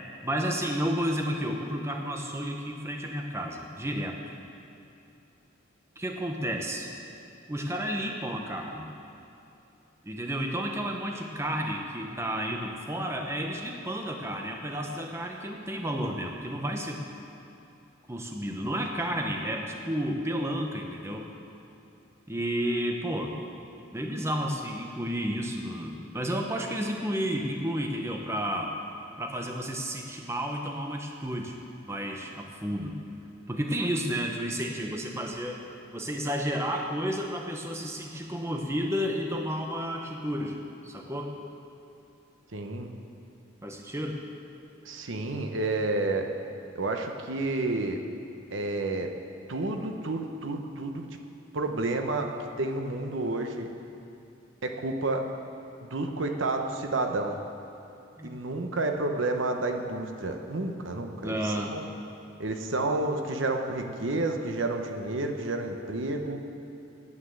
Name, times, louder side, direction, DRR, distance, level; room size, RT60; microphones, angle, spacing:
voice 1, 0.2-4.4 6.0-6.9 7.5-8.9 10.0-17.0 18.1-21.4 22.3-23.4 23.9-28.7 29.2-31.6 31.9-33.0 33.5-35.6 35.9-41.3 43.6-44.2 58.2-58.3 61.2-61.9, equal, 15° right, 2 dB, 0.8 m, -31 dB
voice 2, 42.5-42.9 44.8-46.3 46.7-48.0 48.5-49.1 49.5-51.0 51.5-52.3 52.6-53.7 54.6-55.3 55.9-57.4 58.2-61.9 62.4-66.4, right 2 dB, 75° right, 4 dB, 0.9 m, -30 dB
9.7 x 9.3 x 7.6 m, 2.8 s
head